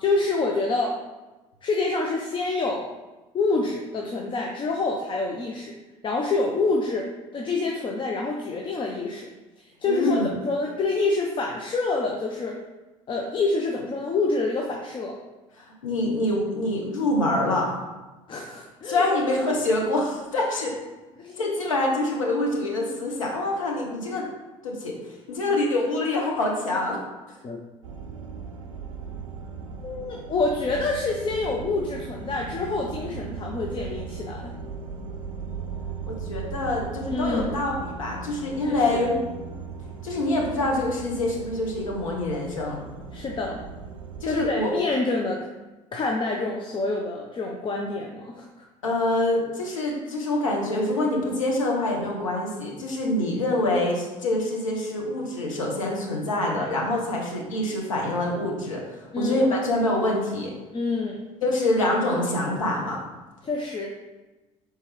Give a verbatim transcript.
就是我觉得世界上是先有物质的存在，之后才有意识，然后是有物质的这些存在，然后决定了意识。就是说怎么说呢？这个意识反射了，就是呃，意识是怎么说呢？物质的一个反射。你你你入门了，虽然你没有学过，但是这基本上就是唯物主义的思想。我看你你这个，对不起，你这个理解悟力好强。我觉得是先有物质存在，之后精神才会建立起来。我觉得就是都有道理吧，嗯、就是因为，就是你也不知道这个世界是不是就是一个模拟人生。是的，就是我辩证的看待这种所有的这种观点吗？呃，就是就是我感觉，如果你不接受的话也没有关系，就是你认为这个世界是物质首先存在的，然后才是意识反映了物质。我觉得完全没有问题，嗯，就是两种想法嘛。确实。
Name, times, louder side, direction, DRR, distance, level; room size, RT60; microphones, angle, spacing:
voice 1, 0.0-1.0 1.6-2.9 3.3-5.7 6.0-7.1 7.3-9.3 9.8-12.5 13.1-15.2 18.3-19.1 21.2-21.4 27.4-27.6 29.8-34.5 37.1-37.5 38.6-39.0 43.1-43.6 44.2-45.5 45.9-48.5 59.1-59.4 60.7-61.2 63.4-63.9, left 3 dB, 30° left, 0 dB, 0.6 m, -27 dB
voice 2, 9.8-10.3 15.6-17.8 18.8-20.7 21.4-24.3 24.6-24.9 25.3-27.0 36.1-37.7 38.0-39.1 40.0-42.8 44.2-44.7 48.8-58.8 59.2-60.5 61.4-63.0, left 2 dB, 75° left, -1 dB, 0.9 m, -25 dB
sound 1, 27.8-44.5, right 5 dB, 80° right, 0.4 m, -37 dB
4.4 x 3.4 x 3.2 m, 1.1 s
figure-of-eight pair, 60°, 17 cm